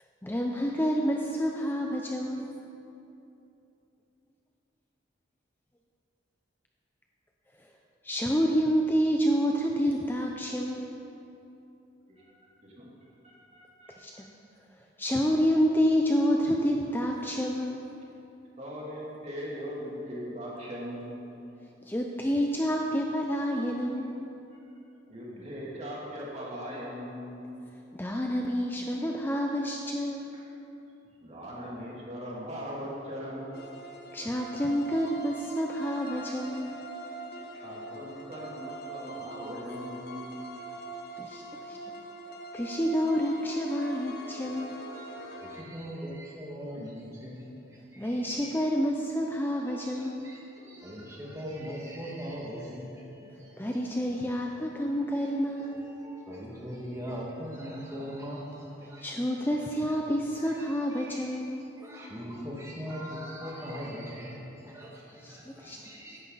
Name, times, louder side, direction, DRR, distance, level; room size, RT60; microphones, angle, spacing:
voice 1, 0.2-2.6 8.0-11.0 14.0-14.1 15.0-17.8 21.8-24.3 28.0-30.3 34.1-36.8 41.2-41.4 41.7-41.8 42.5-44.8 48.0-50.3 53.6-55.9 59.0-61.6 65.2-65.8, equal, 10° left, 1 dB, 0.6 m, -28 dB
voice 2, 13.2-14.0 18.6-21.2 25.1-27.5 30.3-30.5 31.2-33.5 37.5-40.3, equal, 35° right, -5 dB, 2.9 m, -39 dB
sound 1, 33.5-45.6, right 2 dB, 55° left, 1.1 m, -43 dB
voice 3, 44.9-48.6 49.6-54.2 54.7-59.6 60.3-66.2, equal, 15° right, -4 dB, 2.1 m, -41 dB
15.5 x 11.0 x 4.1 m, 2.8 s
head